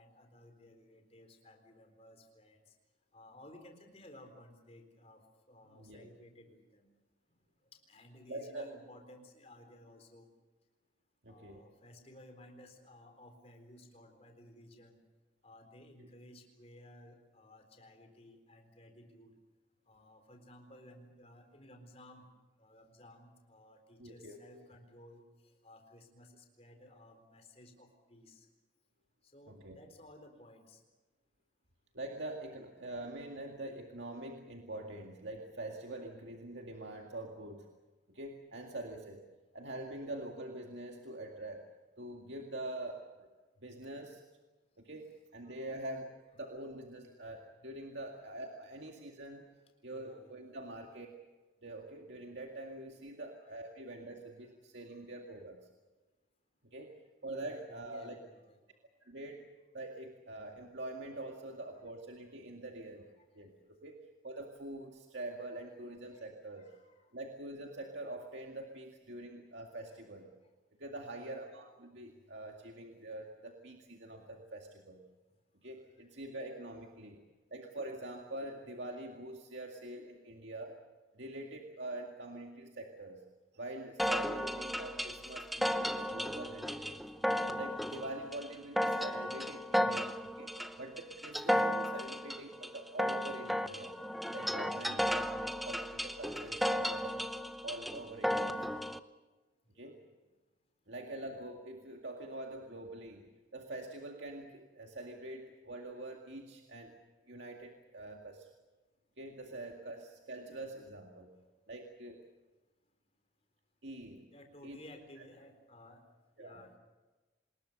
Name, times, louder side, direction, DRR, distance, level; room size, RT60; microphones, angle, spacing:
voice 1, 0.0-2.7 3.1-5.2 5.5-6.9 7.6-10.3 11.3-15.0 15.4-19.3 19.9-22.2 22.6-28.5 29.3-30.8 45.4-45.6 49.9-50.6 54.4-54.5 54.9-55.1 57.4-58.6 63.2-63.4 65.9-67.1 69.8-70.1 71.0-71.6 99.7-100.1 109.7-109.8 111.3-111.5 114.3-116.0 116.4-116.8, left 1 dB, 35° left, 5 dB, 4.1 m, -57 dB
voice 2, 5.7-6.1 8.3-8.7 11.2-11.6 16.0-16.1 24.0-24.6 29.5-29.8 31.9-37.7 38.1-39.2 39.5-41.7 42.0-43.3 43.6-44.2 44.8-49.4 49.8-51.1 51.6-55.6 56.6-57.0 57.2-58.2 59.0-63.0 63.3-63.5 63.8-64.0 64.2-66.7 67.1-70.3 70.8-75.0 75.6-77.2 77.5-80.8 81.1-83.2 83.5-87.1 87.6-90.5 90.8-94.0 94.3-97.2 97.6-98.7 99.7-100.0 100.9-103.2 103.5-107.0 107.3-108.5 109.2-111.3 111.7-112.2 113.8-114.3 114.6-114.8 116.4-116.6, right 1 dB, 70° right, 1 dB, 2.1 m, -45 dB
sound 1, 84.0-99.0, equal, ahead, 0.8 m, -34 dB
27.0 x 21.0 x 6.7 m, 1.2 s
head